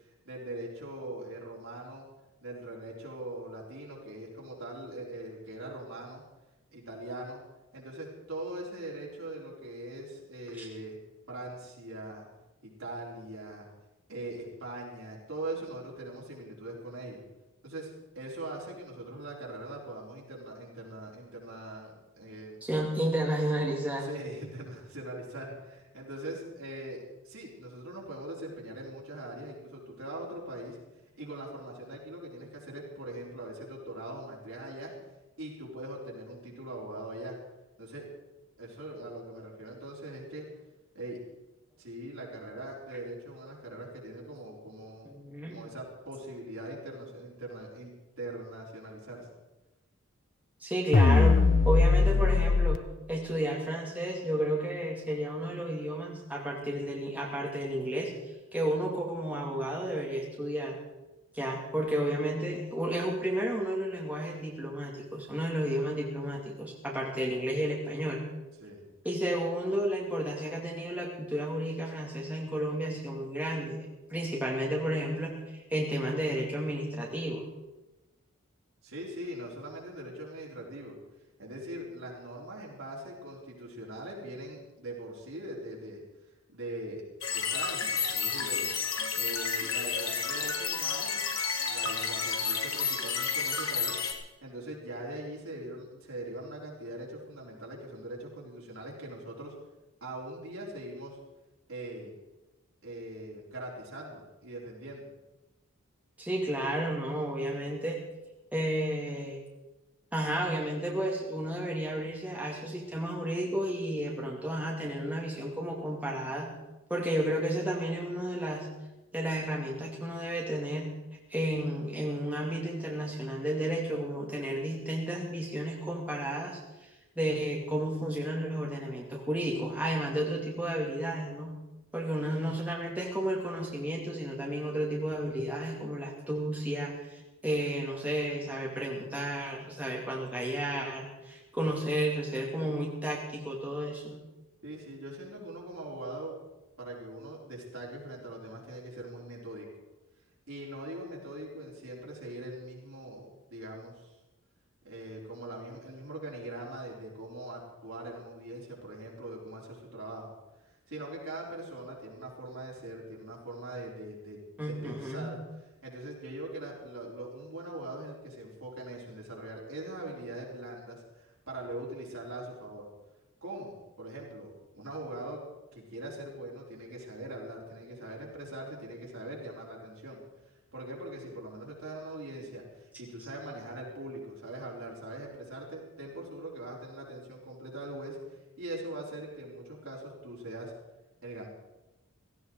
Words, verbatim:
del derecho eh, romano, del derecho latino, que es como tal, eh, que era romano, italiano. Entonces todo ese derecho de lo que es eh, Francia, Italia, eh, España, todo eso nosotros tenemos similitudes con ellos. Entonces eso hace que nosotros la carrera la podamos interna, interna, interna, eh, sí, internacionalizar. Sí, internacionalizar. Entonces, eh, sí, nosotros nos podemos desempeñar en muchas áreas, incluso tú te vas a otro país y con la formación de aquí lo que tienes que hacer es, por ejemplo, a veces doctorado o maestría allá y tú puedes obtener un título de abogado allá. Entonces, eso a lo que me refiero entonces es que, hey, sí, la carrera de Derecho es una de las carreras que tiene como, como, como esa posibilidad de interna, internacionalizarse. Sí, claro. Obviamente, por ejemplo, estudiar francés, yo creo que sería uno de los idiomas, a partir del, aparte del inglés, que uno como abogado debería estudiar. Ya, porque obviamente es un, primero uno de los lenguajes diplomáticos, uno de los idiomas diplomáticos, aparte del inglés y el español. Sí. Y segundo, la importancia que ha tenido la cultura jurídica francesa en Colombia ha sido muy grande, principalmente, por ejemplo, en temas de derecho administrativo. Sí, sí, no solamente en derecho administrativo. Es decir, las normas en base constitucionales vienen de por sí, de, de, de, de, de Francia. Es decir, de, de, entonces ya de ahí se, dieron, se derivan una cantidad de derechos fundamentales que son derechos constitucionales que nosotros a un día seguimos eh, eh, garantizando y defendiendo. Sí, claro, no, obviamente. Eh, ajá, obviamente pues uno debería abrirse a esos sistemas jurídicos y de pronto ajá, tener una visión como comparada, porque yo creo que ese también es una de las, de las herramientas que uno debe tener En, en un ámbito internacional del derecho, como tener distintas visiones comparadas de cómo funcionan los ordenamientos jurídicos, además de otro tipo de habilidades, ¿no? Porque uno no solamente es como el conocimiento, sino también otro tipo de habilidades como la astucia, eh, no sé, saber preguntar, saber cuándo callar, conocer, ser como muy táctico, todo eso. Sí, sí, yo siento que uno como abogado, para que uno destaque frente a los demás, tiene que ser muy metódico. Y no digo metódico en siempre seguir el mismo, digamos, eh, como la misma, el mismo organigrama de, de cómo actuar en una audiencia, por ejemplo, de cómo hacer su trabajo, sino que cada persona tiene una forma de ser, tiene una forma de, de, de, de pensar. Entonces yo digo que la, la, lo, un buen abogado es el que se enfoca en eso, en desarrollar esas habilidades blandas para luego utilizarlas a su favor. ¿Cómo? Por ejemplo, un abogado que quiera ser bueno tiene que saber hablar, tiene que saber expresarse, tiene que saber llamar la atención. ¿Por qué? Porque si por lo menos tú estás en una audiencia y tú sabes manejar al público, sabes hablar, sabes expresarte, ten por seguro que vas a tener la atención completa del juez y eso va a hacer que en muchos casos tú seas el ganador.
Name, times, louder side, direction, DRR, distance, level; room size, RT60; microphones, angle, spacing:
voice 1, 0.2-2.0 2.4-6.2 6.7-7.4 7.7-11.0 11.3-12.2 12.6-13.7 14.1-17.2 17.6-22.6 24.0-30.8 31.2-34.9 35.4-37.4 37.8-38.0 38.6-40.4 40.9-41.2 41.8-45.1 45.4-49.3 68.6-68.8 78.8-81.0 81.4-86.0 86.5-87.0 87.3-88.7 89.1-91.2 91.7-94.0 94.4-99.5 100.0-101.2 101.7-102.1 102.8-105.1 132.2-132.6 144.6-146.4 146.8-149.7 150.5-154.1 154.8-160.3 160.9-164.4 164.7-165.4 165.8-172.9 173.4-173.7 174.0-174.5 174.7-175.4 175.7-180.2 180.7-188.2 188.6-190.7 191.2-191.5, right 1 dB, 75° right, -3 dB, 4.6 m, -41 dB
voice 2, 22.6-24.1 45.1-45.6 50.6-52.8 53.1-58.1 58.5-60.8 61.3-68.2 69.0-73.9 74.1-77.4 106.2-108.0 108.5-109.4 110.1-116.5 116.9-118.7 119.1-120.9 121.3-126.9 127.2-131.5 131.9-144.2 164.6-165.3, right 1 dB, 5° right, -3 dB, 2.4 m, -32 dB
sound 1, 50.9-52.8, left 4 dB, 40° left, 0.4 m, -21 dB
sound 2, 87.2-94.1, left 6 dB, 80° left, 2.1 m, -31 dB
17.0 x 15.0 x 4.8 m, 1.1 s
head